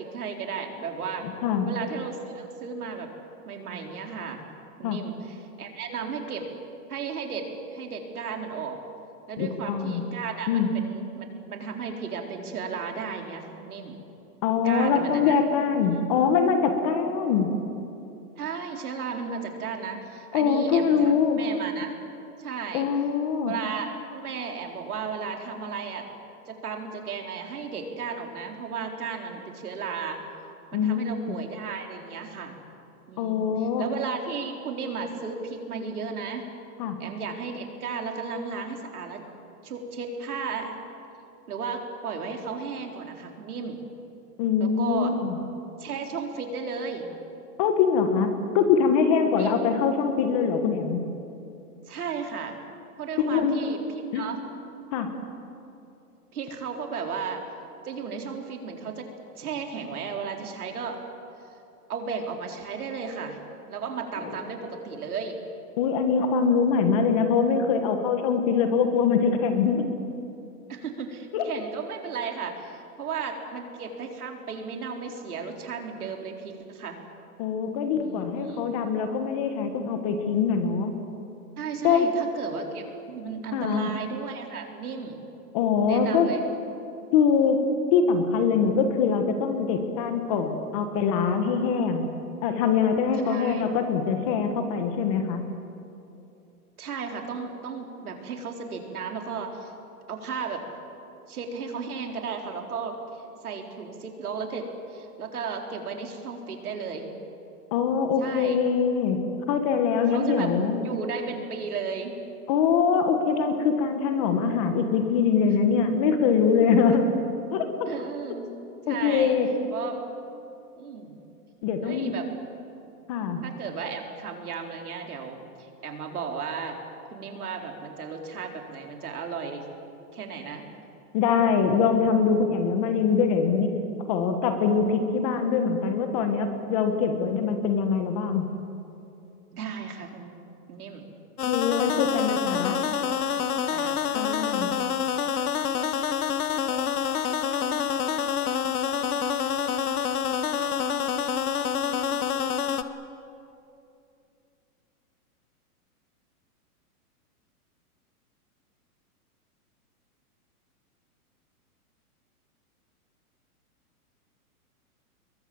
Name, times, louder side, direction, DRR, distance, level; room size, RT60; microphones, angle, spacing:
voice 1, 0.0-1.3 1.6-3.1 3.5-4.4 4.8-6.5 6.9-8.8 9.3-14.0 14.6-15.4 15.9-16.0 18.4-21.9 22.4-22.9 23.4-26.1 26.5-30.2 30.7-32.6 33.1-36.5 37.0-39.2 39.6-40.7 41.5-43.8 44.6-45.1 45.8-47.1 49.4-49.7 51.9-52.6 53.0-54.4 56.3-57.4 57.8-59.1 59.4-61.0 61.9-63.4 63.7-65.4 70.7-77.0 78.0-78.6 81.6-85.2 85.9-86.4 93.2-93.7 96.8-99.7 100.1-100.6 101.3-107.1 108.2-108.6 110.1-110.5 110.8-112.2 117.9-118.5 118.9-119.3 119.7-120.0 120.8-121.2 121.8-122.3 123.4-126.8 127.1-129.6 130.1-130.7 139.5-140.3 140.7-141.0 143.6-144.1, right 5 dB, 70° right, 3 dB, 4.2 m, -34 dB
voice 2, 1.2-1.7 4.8-5.0 9.4-10.1 10.5-10.7 14.4-17.5 20.3-21.5 22.7-23.5 30.7-31.3 33.2-33.8 36.8-37.0 44.4-45.3 47.6-51.0 53.3-53.6 54.1-54.3 54.9-55.1 65.8-69.8 71.3-71.5 77.4-80.9 81.8-82.1 83.5-83.9 85.5-86.3 87.1-87.6 87.9-92.1 92.4-95.4 107.7-109.2 109.5-110.8 112.5-117.1 117.5-117.7 118.9-119.5 121.6-122.2 123.1-123.4 131.1-133.8 134.1-138.5 141.5-142.8 144.1-144.7, left 6 dB, 20° left, 7 dB, 1.3 m, -23 dB
sound 1, 141.4-152.8, left 8 dB, 70° left, 1.5 m, -27 dB
27.0 x 22.0 x 7.7 m, 2.7 s
hypercardioid pair, 170°, 46 cm